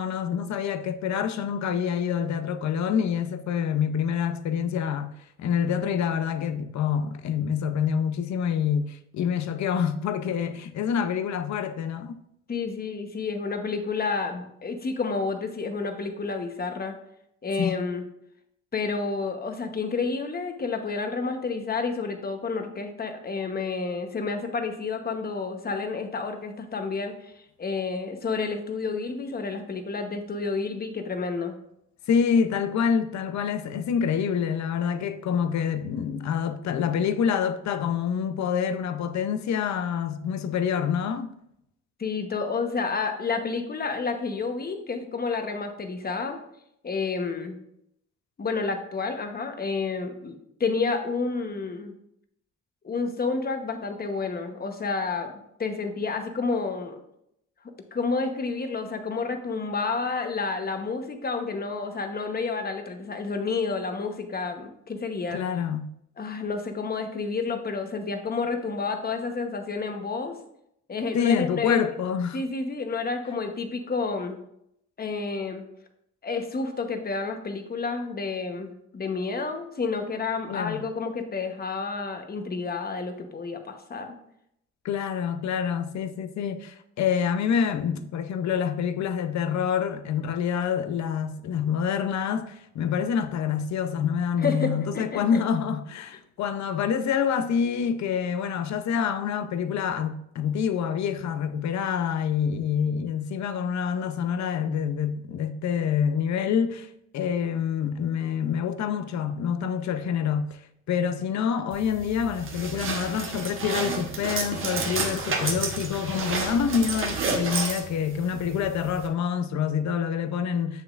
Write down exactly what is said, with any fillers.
no, no sabía qué esperar. Yo nunca había ido al Teatro Colón y esa fue mi primera experiencia en el teatro y la verdad que tipo, eh, me sorprendió muchísimo y, y me choqueó porque es una película fuerte, ¿no? Sí, sí, sí, es una película, sí, como vos decís, es una película bizarra. Eh, sí. Pero, o sea, qué increíble que la pudieran remasterizar y sobre todo con orquesta. Eh, me, se me hace parecido a cuando salen estas orquestas también eh, sobre el Estudio Gilby, sobre las películas de Estudio Gilby, qué tremendo. Sí, tal cual, tal cual, es, es increíble, la verdad que como que adopta, la película adopta como un poder, una potencia muy superior, ¿no? Sí, to- o sea, a- la película, la que yo vi, que es como la remasterizada, em, bueno, la actual, ajá, em, tenía un, un soundtrack bastante bueno, o sea, te sentía así como, ¿cómo describirlo? O sea, cómo retumbaba la, la música, aunque no, o sea, no, no llevara letra, o sea, el sonido, la música, ¿qué sería? Claro. Ah, no sé cómo describirlo, pero sentías cómo retumbaba toda esa sensación en vos. Eh, no Sí, en es- tu no es- cuerpo. sí, sí, sí, no era como el típico eh, eh, susto que te dan las películas de, de miedo, sino que era Claro. algo como que te dejaba intrigada de lo que podía pasar. Claro, claro, sí, sí, sí. Eh, a mí me, por ejemplo, las películas de terror, en realidad las, las modernas, me parecen hasta graciosas, no me dan miedo. Entonces cuando, cuando aparece algo así que, bueno, ya sea una película an- antigua, vieja, recuperada y, y- y encima con una banda sonora de, de- de- de este nivel, eh, me, me gusta mucho, me gusta mucho el género. Pero si no, hoy en día con las películas modernas yo prefiero el suspenso, el thriller psicológico, como que me da más miedo eso hoy en día que, que una película de terror con monstruos y todo lo que le ponen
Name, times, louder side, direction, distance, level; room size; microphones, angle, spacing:
voice 1, 0.0-12.2 17.6-17.8 32.1-41.3 65.3-65.9 71.1-72.4 80.5-80.8 84.8-110.6 110.9-120.8, left 7 dB, 65° left, 0.7 m, -27 dB
voice 2, 12.5-16.9 17.4-18.0 18.7-31.5 42.0-46.4 46.8-47.6 48.4-51.9 52.8-57.0 57.9-65.4 66.2-70.4 70.9-71.8 72.3-74.4 75.0-75.6 76.2-84.2 94.4-95.4, left 4 dB, 30° left, 1.0 m, -30 dB
sound 1, 111.7-119.1, right 4 dB, 45° right, 1.2 m, -31 dB
7.0 x 6.5 x 2.5 m
cardioid pair, 90°, 30 cm